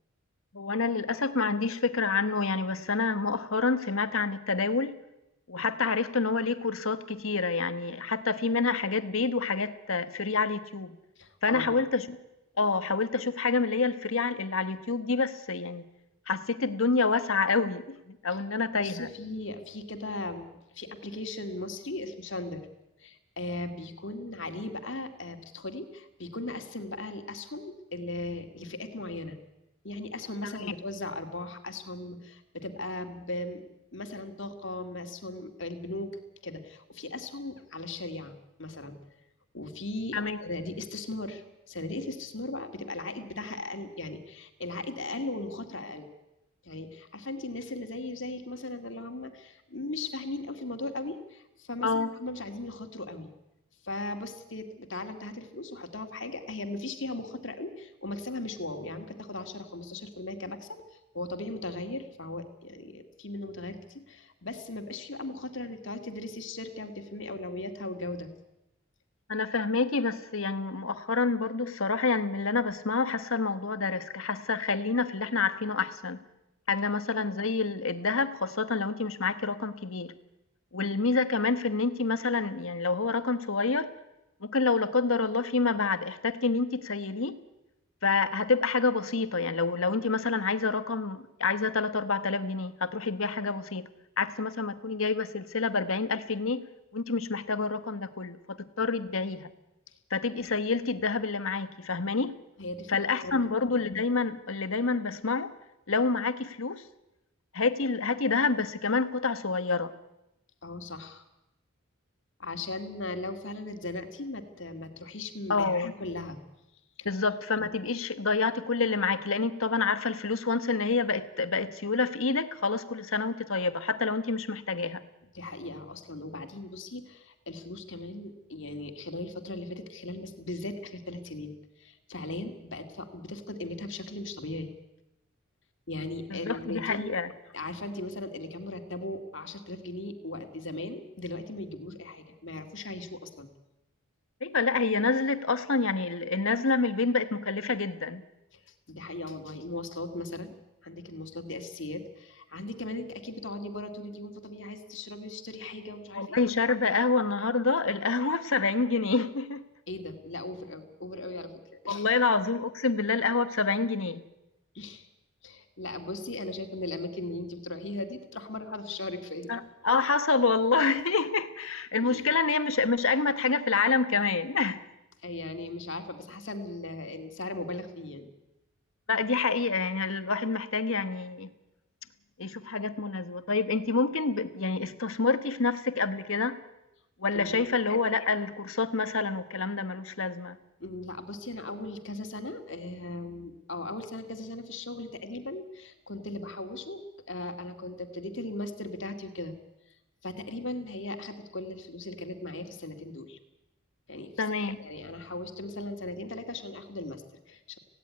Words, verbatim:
هو أنا للأسف ما عنديش فكرة عنه يعني، بس أنا مؤخرا سمعت عن التداول، وحتى عرفت إن هو ليه كورسات كتيرة يعني، حتى في منها حاجات بيد وحاجات فري على اليوتيوب. فأنا اه. حاولت أشوف اه حاولت أشوف حاجة من اللي هي الفري على اللي على اليوتيوب دي، بس يعني حسيت الدنيا واسعة قوي أو إن أنا بصي، تايهة. في في كده، في ابلكيشن مصري اسمه ساندر. آه بيكون عليه بقى، آه بتدخلي، بيكون مقسم بقى الأسهم ل- لفئات معينة. يعني أسهم مثلا تمام. بتوزع أرباح، أسهم بتبقى ب- مثلا طاقة، أسهم البنوك كده، وفي أسهم على الشريعة مثلا، وفي تمام. صناديق استثمار. صناديق الاستثمار بقى بتبقى العائد بتاعها أقل، يعني العائد أقل والمخاطرة أقل. يعني عارفه انت الناس اللي زي زيك مثلا، اللي هم مش فاهمين قوي في الموضوع قوي، فمثلا اه. هم مش عايزين يخاطروا قوي. فبص، تعالى انت هات الفلوس وحطها في حاجه هي ما فيش فيها مخاطره قوي، ومكسبها مش واو، يعني ممكن تاخد عشرة خمستاشر في المية كمكسب. هو طبيعي متغير، فهو يعني في منه متغير كتير، بس ما بقاش فيه بقى مخاطره انك تقعدي تدرسي الشركه وتفهمي اولوياتها والجوده. انا فهماكي، بس يعني مؤخرا برضو الصراحة يعني من اللي انا بسمعه حاسة الموضوع ده ريسك، حاسة خلينا في اللي احنا عارفينه احسن. حاجة مثلا زي ال- الذهب، خاصة لو انتي مش معاكي رقم كبير. والميزة كمان في ان انتي مثلا يعني لو هو رقم صغير، ممكن لو لا قدر الله فيما بعد احتاجتي ان انتي تسيليه، فهتبقى حاجة بسيطة يعني. لو لو انتي مثلا عايزة رقم، عايزة تلاتة اربعة آلاف جنيه، هتروحي تبيعي حاجة بسيطة، عكس مثلا ما تكوني جايبة سلسلة بأربعين ألف جنيه وانتي مش محتاجة الرقم ده كله، فتضطري تبيعيها، فتبقي سيلتي الذهب اللي معاكي، فاهماني؟ هي دي فكره فالأحسن برضو. برضو اللي دايما اللي دايما بسمعه، لو معاكي فلوس هاتي هاتي ذهب، بس كمان قطع صغيرة. اه صح، عشان لو فعلا اتزنقتي ما ت- ما تروحيش اه، مبيعاها كلها. بالضبط، فما تبقيش ضيّعتِ كل اللي معاكِ، لإن أنتِ طبعًا عارفة الفلوس once إن هي بقت بقت سيولة في إيدِك، خلاص كل سنة وأنتِ طيبة، حتى لو أنتِ مش محتاجاها. دي حقيقة أصلا. وبعدين بصي، الفلوس كمان يعني خلال الفترة اللي فاتت، خلال بس بالذات آخر ثلاث سنين فعليا بقت ف- بتفقد قيمتها بشكل مش طبيعي. يعني بالضبط، لما دي يجيب، حقيقة. عارفة انت مثلا اللي كان مرتبه عشرة آلاف جنيه وقت زمان، دلوقتي ما يجيبوش أي حاجة، ما يعرفوش يعيشوه أصلا. أيوه، لأ هي نزلت أصلًا يعني ال النازلة من البيت بقت مكلفة جدًا. دي حقيقة والله. المواصلات مثلا، عندك المواصلات دي أساسيات. عندك كمان انك أكيد بتقعدي بره طول اليوم، فطبيعي عايزة تشربي وتشتري حاجة ومش عارف ايه. والله شاربة قهوة النهارده، القهوة بسبعين جنيه. ايه ده؟ لا اوفر قوي، اوفر قوي على فكرة. والله العظيم أقسم بالله القهوة بسبعين جنيه. لا بصي، انا شايفه ان الاماكن اللي انت بتروحيها دي تطرح مره واحده في الشهر كفايه. أ آه حصل والله. المشكلة إن هي مش مش أجمد حاجة في العالم كمان. يعني مش عارفه، بس حاسه ان ال- السعر مبالغ فيه يعني. لأ دي حقيقة، يعني الواحد محتاج يعني يشوف حاجات مناسبة. طيب انت ممكن ب... يعني استثمرتي في نفسك قبل كده، ولا شايفة اللي هو لأ الكورسات مثلا والكلام ده ملوش لازمة؟ أمم، لا بصي، انا اول كذا سنه، آم، او اول سنه كذا سنه في الشغل تقريبا كنت اللي بحوشه. آه، انا كنت ابتديت الماستر بتاعتي وكده، فتقريبا هي اخذت كل الفلوس اللي كانت معايا في السنتين دول. يعني في سنة، تمام. يعني انا حوشت مثلا سنتين ثلاثه عشان اخد الماستر،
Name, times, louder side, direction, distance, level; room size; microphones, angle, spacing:
voice 1, 0.5-4.9 5.5-11.0 11.4-12.2 12.6-15.8 16.3-19.1 30.6-30.7 40.1-40.4 51.8-52.1 69.3-76.2 76.7-80.2 80.7-83.9 84.4-87.4 88.0-93.9 94.2-96.7 96.9-99.5 100.1-102.3 102.9-105.5 105.9-106.9 107.5-109.9 115.5-115.9 117.0-125.0 136.3-137.3 144.4-148.2 156.1-159.6 161.9-164.2 169.5-174.8 179.1-181.5 182.4-186.6 187.2-190.6 204.4-204.8, left 4 dB, 75° left, 1.2 m, -28 dB
voice 2, 11.2-11.8 18.3-18.4 18.8-22.6 23.0-29.4 29.8-33.6 33.9-39.0 39.5-46.1 46.6-53.3 53.8-60.8 61.1-68.3 100.4-100.5 102.6-103.0 103.2-103.4 110.6-111.2 112.4-116.4 117.0-117.1 117.6-117.7 125.3-134.7 135.9-137.1 137.5-143.5 148.9-150.6 150.8-156.7 159.9-161.6 161.8-162.1 164.7-165.1 165.4-169.5 172.0-172.3 175.2-178.3 187.3-187.7 190.8-197.0 197.3-199.6 200.2-203.4 204.1-204.4 204.8-207.8, left 2 dB, 60° left, 2.2 m, -38 dB
18.0 x 16.5 x 9.6 m
head